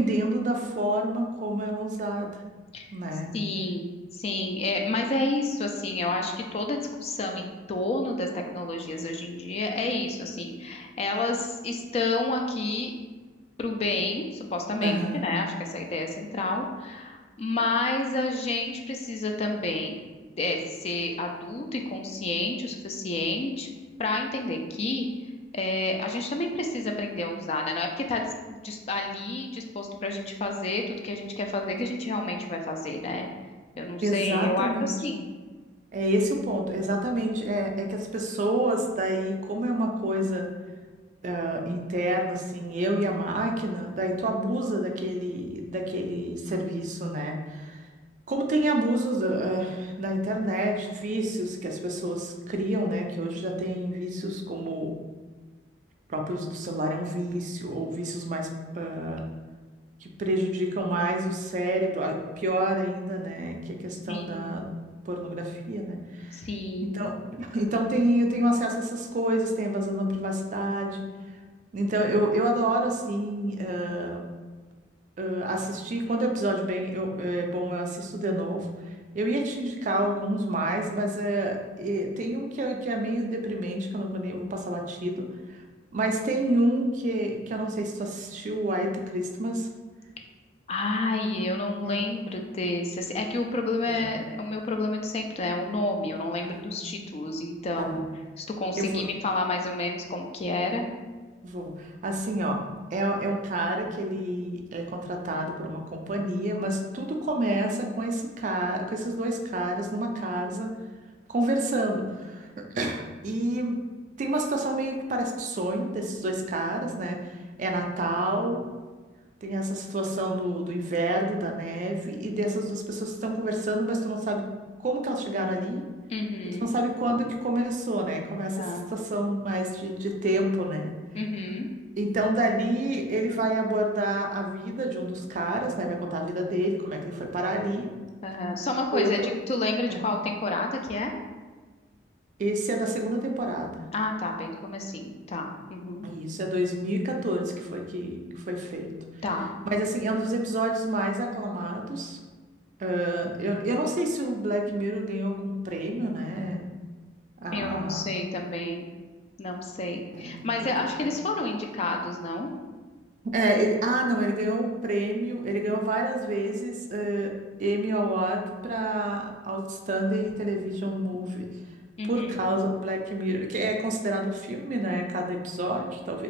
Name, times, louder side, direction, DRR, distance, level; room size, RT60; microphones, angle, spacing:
voice 1, 0.0-2.3 2.9-3.3 14.8-15.2 34.0-34.9 35.9-40.5 41.2-47.8 48.3-54.9 56.1-58.5 58.7-59.2 60.0-64.7 65.1-66.4 66.8-71.1 71.7-74.2 75.2-78.7 79.1-85.6 85.9-89.7 91.8-92.0 93.9-94.0 96.4-96.7 97.8-98.0 98.8-99.0 101.4-102.6 102.9-110.7 111.3-112.5 112.7-113.8 114.2-118.6 119.4-124.4 124.8-125.8 126.6-130.9 132.0-137.9 138.9-139.3 139.9-140.0 142.4-143.8 146.0-148.9 149.7-152.2 152.8-156.6 157.4-158.0 160.1-160.4 161.0-161.1 163.2-167.3 167.6-171.5 172.1-176.2, right 1 dB, 45° right, 3 dB, 0.3 m, -28 dB
voice 2, 3.3-12.9 13.6-20.0 20.4-23.7 24.0-25.1 25.5-28.2 28.5-33.3 33.8-35.3 64.1-64.5 66.3-67.1 90.7-98.0 98.4-100.9 126.1-126.7 128.6-128.9 131.1-131.7 138.2-141.1 143.9-146.1 149.2-149.5 157.5-158.9 159.4-162.5 172.0-172.4, left 2 dB, 35° left, 3 dB, 0.3 m, -30 dB
2.8 x 2.5 x 3.0 m, 1.4 s
head